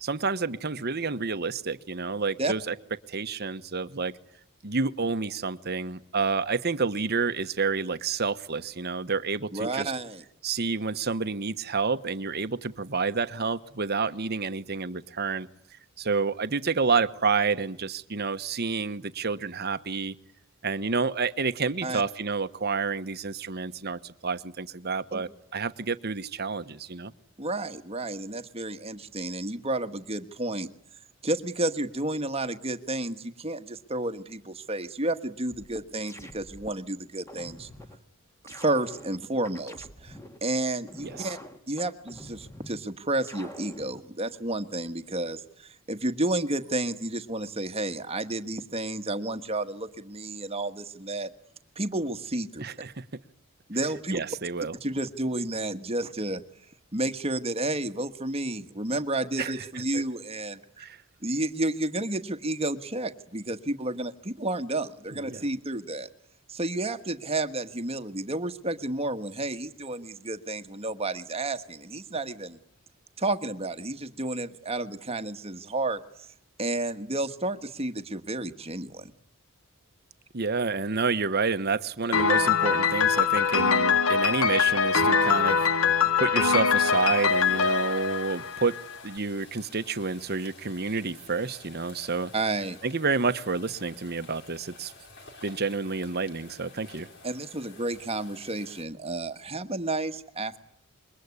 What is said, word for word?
sometimes that becomes really unrealistic, you know, like Yeah. those expectations of like, you owe me something. Uh, I think a leader is very like selfless, you know, they're able to just Right. see when somebody needs help and you're able to provide that help without needing anything in return. So I do take a lot of pride in just, you know, seeing the children happy. And, you know, a- and it can be Right. tough, you know, acquiring these instruments and art supplies and things like that. But I have to get through these challenges, you know? Right, right. And that's very interesting. And you brought up a good point. Just because you're doing a lot of good things, you can't just throw it in people's face. You have to do the good things because you want to do the good things first and foremost. And you Yes. can't, you have to, sus- to suppress your ego. That's one thing, because if you're doing good things, you just want to say, hey, I did these things. I want y'all to look at me and all this and that. People will see through that. They'll people Yes, they will. that you're just doing that just to make sure that, hey, vote for me. Remember, I did this for you, and you, you're, you're going to get your ego checked, because people are going to people aren't dumb. They're going to Yeah. see through that. So you have to have that humility. They'll respect it more when, hey, he's doing these good things when nobody's asking, and he's not even talking about it. He's just doing it out of the kindness of his heart, and they'll start to see that you're very genuine. Yeah, and no, you're right, and that's one of the most important things I think in in any mission is to kind of put yourself aside and you know put your constituents or your community first. You know, so I thank you very much for listening to me about this. It's been genuinely enlightening. So thank you. And this was a great conversation. Uh, have a nice afternoon.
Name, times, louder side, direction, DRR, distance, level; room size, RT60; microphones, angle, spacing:
voice 1, 0.0-2.7 3.1-4.1 4.6-9.9 10.4-15.5 16.0-20.1 20.6-27.1 41.2-41.3 52.6-53.2 54.1-54.7 59.4-59.5 60.8-61.0 65.3-65.4 80.3-85.9 86.2-88.8 89.0-92.3 92.8-94.9 95.4-97.1, right 4 dB, 50° right, 11 dB, 1.1 m, -29 dB
voice 2, 9.5-10.2 21.8-22.0 25.1-25.2 27.4-30.7 31.2-37.7 38.5-41.4 41.7-51.3 51.7-52.6 53.7-54.2 54.8-56.4 56.9-60.8 61.2-66.1 66.5-72.6 73.2-76.3 76.6-79.1 92.3-92.8 97.2-100.6, right 2 dB, 30° right, 9 dB, 1.4 m, -31 dB
sound 1, 35.5-36.8 37.3-38.0 38.5-40.4 40.9-42.8 43.3-44.0, equal, 15° left, 1.8 m, -46 dB
Piano, 82.1-89.0, left 6 dB, 80° left, 1.3 m, -23 dB
sound 2, 86.8-98.9, left 3 dB, 55° left, 4.8 m, -51 dB
27.0 x 22.5 x 9.8 m, 0.73 s
head